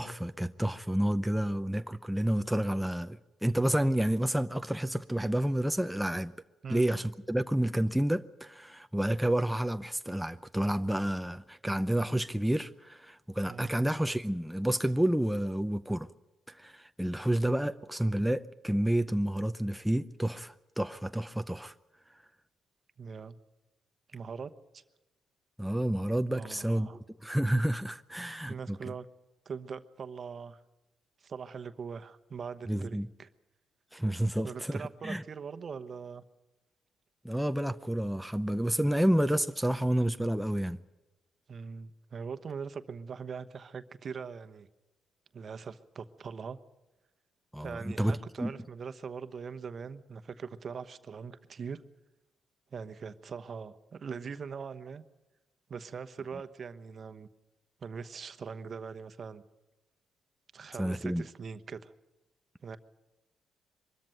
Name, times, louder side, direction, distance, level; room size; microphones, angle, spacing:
voice 1, 0.0-6.3 6.7-16.1 16.5-21.7 25.6-26.9 27.2-28.8 32.7-33.1 33.9-35.2 37.2-40.8 47.5-48.5 60.8-61.2, right 1 dB, 5° right, 0.6 m, -30 dB
voice 2, 23.0-23.4 24.1-24.8 26.3-27.0 28.5-29.1 29.4-30.6 31.2-33.3 34.4-36.2 41.5-44.7 45.3-46.6 47.6-51.8 52.7-55.0 55.7-57.3 57.8-59.4 60.5-61.9 62.6-62.8, right 6 dB, 45° right, 1.0 m, -41 dB
23.5 x 13.5 x 9.2 m
cardioid pair, 90°, 0 cm